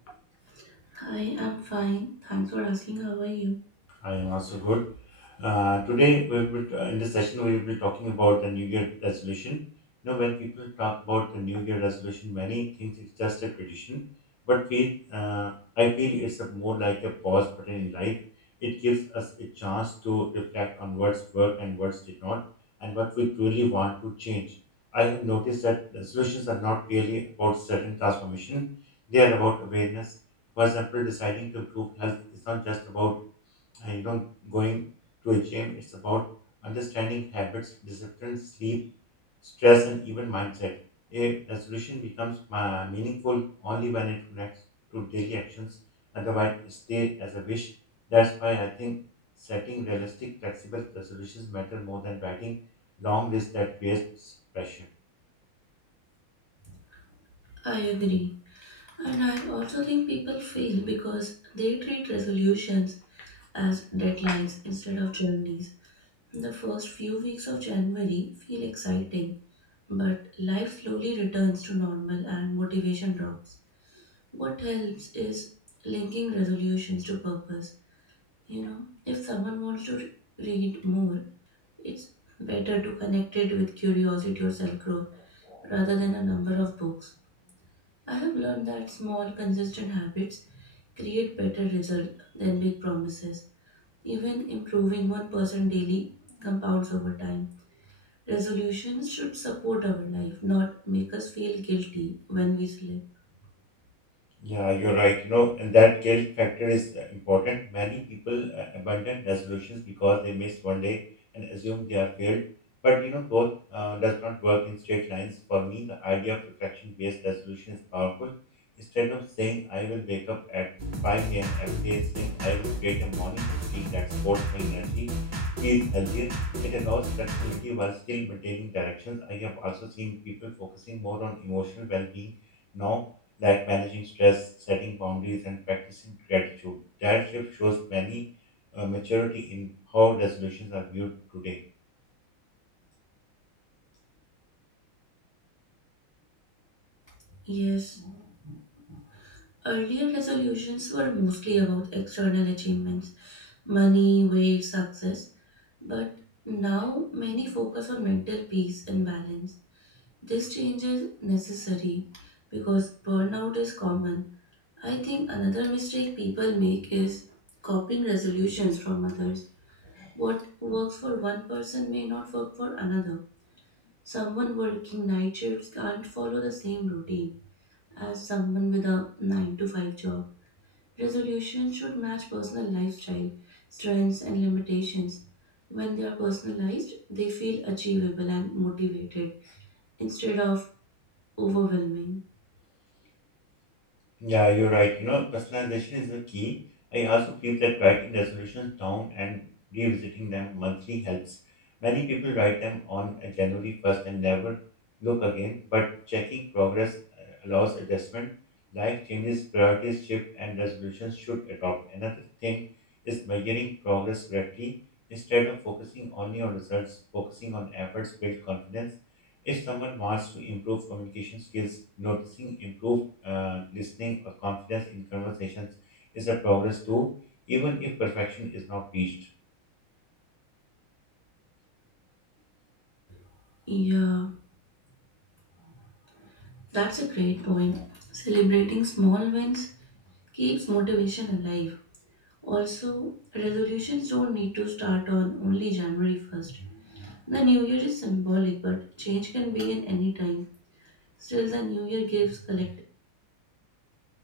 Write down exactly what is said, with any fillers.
Hi, I'm fine. Thanks for asking. How are you? I am also good. Uh, today, we'll be, uh, in this session, we will be talking about the New Year resolution. You know, when people talk about the New Year resolution, many think it's just a tradition, but we, uh, I feel it's a more like a pause button in life. It gives us a chance to reflect on what's worked and what's did not, and what we truly want to change. I have noticed that resolutions are not really about sudden transformation; they are about awareness. For example, deciding to improve health is not just about uh, you know going to a gym. It's about understanding habits, discipline, sleep, stress, and even mindset. A resolution becomes uh, meaningful only when it connects to daily actions. Otherwise it stays as a wish. That's why I think setting realistic flexible resolutions matter more than writing long lists that waste pressure. I agree. And I also think people fail because they treat resolutions as deadlines instead of journeys. The first few weeks of January feel exciting, but life slowly returns to normal and motivation drops. What helps is linking resolutions to purpose. You know, if someone wants to re- read more, it's better to connect it with curiosity or self growth rather than a number of books. I have learned that small, consistent habits create better results than big promises. Even improving one percent daily compounds over time. Resolutions should support our life, not make us feel guilty when we slip. Yeah, you're right. You know, and that guilt factor is uh, important. Many people uh, abandon resolutions because they miss one day and assume they are failed. But you know, growth uh, does not work in straight lines. For me, the idea of reflection-based resolution is powerful. Instead of saying I will wake up at five a m every day, saying I will create a morning routine that supports my energy, feels healthier. It allows flexibility while still maintaining directions. I have also seen people focusing more on emotional well-being now, like managing stress, setting boundaries, and practicing gratitude. That shift shows many uh, maturity in how resolutions are viewed today. Yes, earlier resolutions were mostly about external achievements, money, weight, success, but now many focus on mental peace and balance. This change is necessary because burnout is common. I think another mistake people make is copying resolutions from others. What works for one person may not work for another. Someone working night shifts can't follow the same routine as someone with a nine to five job. Resolutions should match personal lifestyle, strengths, and limitations. When they are personalized, they feel achievable and motivated instead of overwhelming. Yeah, you're right. You know, personalization is the key. I also feel that writing resolutions down and revisiting them monthly helps. Many people write them on a January first and never look again, but checking progress uh, allows adjustment. Life changes, priorities shift, and resolutions should adopt. Another thing is measuring progress correctly. Instead of focusing only on results, focusing on efforts build confidence. If someone wants to improve communication skills, noticing improved uh, listening or confidence in conversations is a progress too, even if perfection is not reached. Yeah, that's a great point. Celebrating small wins keeps motivation alive. Also, resolutions don't need to start on only January first. The new year is symbolic, but change can begin any time. Still, the new year gives collect-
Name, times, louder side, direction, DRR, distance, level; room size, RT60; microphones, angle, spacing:
voice 1, 0.5-3.6 4.5-4.6 6.8-6.9 57.6-65.7 66.3-69.3 69.9-73.5 73.9-74.0 74.3-75.4 75.8-77.7 78.5-80.0 80.4-81.2 81.8-82.0 82.4-87.1 88.1-93.4 94.0-97.4 98.3-103.0 147.5-148.6 148.9-155.2 155.8-156.1 156.4-159.5 160.2-164.3 164.8-167.2 167.6-169.4 170.1-173.2 174.0-177.3 178.0-180.2 181.0-185.2 185.7-189.3 190.0-190.6 191.4-192.2 233.7-234.3 236.2-239.7 240.3-241.7 242.4-250.4 251.2-252.8, equal, 15° left, -6 dB, 1.6 m, -28 dB
voice 2, 4.0-4.9 5.2-9.6 10.0-12.9 13.2-14.0 14.5-18.2 18.6-22.4 22.8-24.4 24.9-28.6 29.1-30.1 30.6-32.1 32.5-33.1 33.8-34.8 35.3-36.2 36.6-38.8 39.6-40.7 41.1-44.5 44.9-45.7 46.1-47.7 48.1-49.0 49.5-52.6 53.0-54.8 64.2-64.3 85.5-85.7 104.4-111.0 111.3-112.4 112.8-116.7 117.0-118.3 119.0-120.7 121.0-123.5 123.7-125.1 125.6-126.3 126.6-132.3 132.7-133.0 133.4-138.2 138.7-139.7 139.9-141.6 170.0-170.1 194.2-196.6 196.9-199.5 199.7-201.4 201.8-204.6 205.0-206.9 207.4-208.3 208.7-212.1 212.4-212.6 213.1-214.7 215.1-218.9 219.5-224.1 224.4-225.7 226.1-227.1 227.5-229.1, left 1 dB, 75° left, -2 dB, 1.8 m, -28 dB
sound 1, 120.8-127.6, equal, 45° right, 0.6 m, -31 dB
4.7 x 2.8 x 3.3 m, 0.43 s
omnidirectional pair, 2.3 m